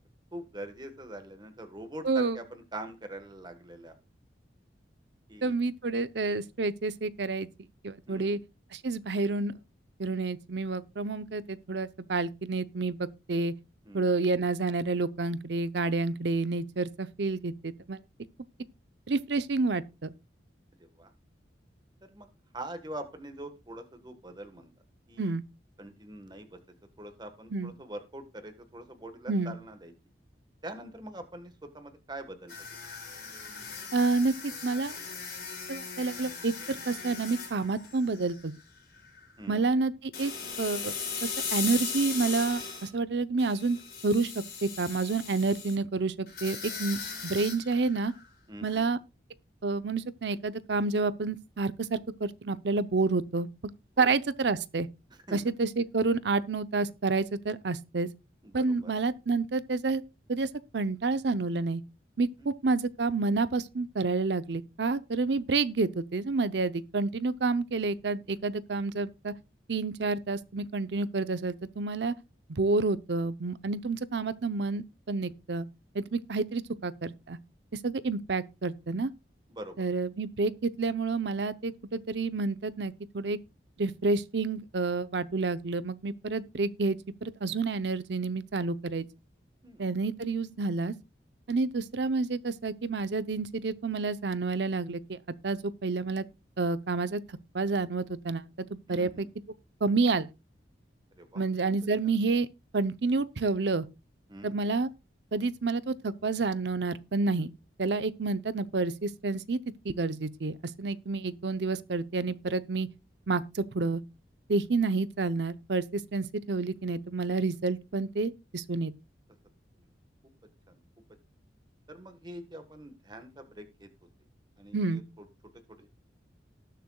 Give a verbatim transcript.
खूप गरजेचं झालं ना, तर रोबोट सारखे हो. आपण काम करायला लागलेलं आहे, तर की मी थोडे अ, स्ट्रेचेस हे करायची किंवा थोडी हं, अशीच बाहेरून फिरून यायची. मी वर्क फ्रॉम होम करते. थोडं असं बाल्कनीत मी बघते. हं. थोडं येण्या-जाणाऱ्या लोकांकडे, गाड्यांकडे, नेचरचा फील घेते. तर मला ते खूप एक रिफ्रेशिंग वाटतं. अरे वाह! तर मग हा जेव्हा आपण हे जो थोडासा जो बदल म्हणतात, की हं, कंटिन्यू नाही बसायचं, थोडंसं आपण हं, थोडंसं वर्कआउट करायचं, थोडंसं बॉडीला हं. चालना द्यायची. त्यानंतर मग आपण हे स्वतःमध्ये काय बदल बघितले? अ, नक्कीच मला असं वाटायला लागलं, एक तर कसं आहे ना, मी कामात पण बदल बघितला. हं, मला ना ती एक अ, कसं एनर्जी मला असं वाटायला की मी अजून करू शकते काम, अजून एनर्जीने करू शकते. एक ब्रेन जे आहे ना, हं, मला हं. एक अ, म्हणू शकतो ना, एखादं काम जेव्हा आपण सारखं-सारखं करतो ना, आपल्याला बोर होतं. फक्त हो. करायचं तर असतंय. कसे-तसे करून आठ नऊ तास करायचं तर असतंच. पण बरोबर. मला नंतर त्याचा कधी असा कंटाळा जाणवला नाही. मी हं, खूप माझं काम मनापासून करायला लागले. का? तर मी ब्रेक घेत होते ना मध्ये-आधी. कंटिन्यू काम केलं एका एखादं काम जर का तीन चार तास तुम्ही कंटिन्यू करत असाल, तर तुम्हाला बोर होतं म आणि तुमचं कामातनं मन पण निघतं. नाही तुम्ही काहीतरी चुका करता. हे सगळं इम्पॅक्ट करतं ना. बरोबर. तर मी ब्रेक घेतल्यामुळं मला ते कुठेतरी म्हणतात ना, की थोडं एक रिफ्रेशिंग वाटू लागलं. मग मी परत ब्रेक घ्यायची, परत अजून एनर्जीने मी चालू करायची. हं, त्यानेही तर यूज झालाच. आणि दुसरा म्हणजे कसा, की माझ्या दिनचर्येत पण मला जाणवायला लागलं, की आता जो पहिला मला अ, कामाचा थकवा जाणवत होता ना, आता तो हं, हं. बऱ्यापैकी तो कमी आला. अरे वाह! म्हणजे आणि खूपच जर मी छान. हे कंटिन्यू ठेवलं, तर हं, मला कधीच मला तो थकवा जाणवणार पण नाही. त्याला एक म्हणतात ना, पर्सिस्टन्सी ही तितकी गरजेची आहे. असं नाही, की मी एक दोन दिवस करते आणि परत मी मागचं पुढं, तेही नाही चालणार. पर्सिस्टन्सी ठेवली की नाही, तर मला रिझल्ट पण ते दिसून येतात. तसंच. खूपच छान, खूपच छान. तर मग हे जे आपण ध्यानचा ब्रेक घेत होते आणि हं, जे छोटे-छोटे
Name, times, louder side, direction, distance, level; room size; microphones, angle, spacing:
voice 1, 0.3-3.9 5.3-5.6 8.1-8.4 13.8-14.1 20.8-21.1 22.1-22.3 22.5-24.7 25.1-25.4 25.8-26.6 27.0-29.9 30.6-32.5 39.4-39.7 48.5-48.9 54.0-54.1 55.3-55.4 58.4-58.9 62.4-62.5 79.5-79.7 89.6-89.9 98.9-99.3 101.2-101.4 104.3-104.6 120.7-120.8 121.9-123.9 124.6-125.0 125.7-125.9, right 1 dB, 25° right, 1.3 m, -43 dB
voice 2, 2.0-2.4 5.4-7.5 7.8-8.4 8.7-9.5 10.0-13.5 13.9-18.0 19.1-20.1 25.2-25.4 27.5-27.7 29.3-29.5 33.9-35.0 35.7-38.5 39.5-40.3 40.6-41.0 41.2-48.1 48.6-49.0 49.6-53.5 54.0-54.9 55.3-58.1 58.5-60.0 60.3-60.5 60.7-61.8 62.2-69.3 69.7-72.1 72.5-75.7 75.9-77.4 77.8-79.1 79.8-83.4 83.8-89.1 89.8-90.9 91.5-95.2 95.4-96.2 96.6-98.4 98.7-99.3 99.8-100.3 101.4-102.5 102.7-103.9 104.4-104.9 105.3-107.5 107.8-109.6 109.8-112.9 113.3-114.0 114.5-118.9 124.7-125.0, right 3 dB, 65° right, 0.7 m, -29 dB
sound 1, 32.5-38.6 39.0-39.2 40.1-42.9 43.4-45.8 46.3-48.2 48.6-48.8, left 5 dB, 55° left, 6.2 m, -38 dB
19.0 x 6.6 x 2.3 m
head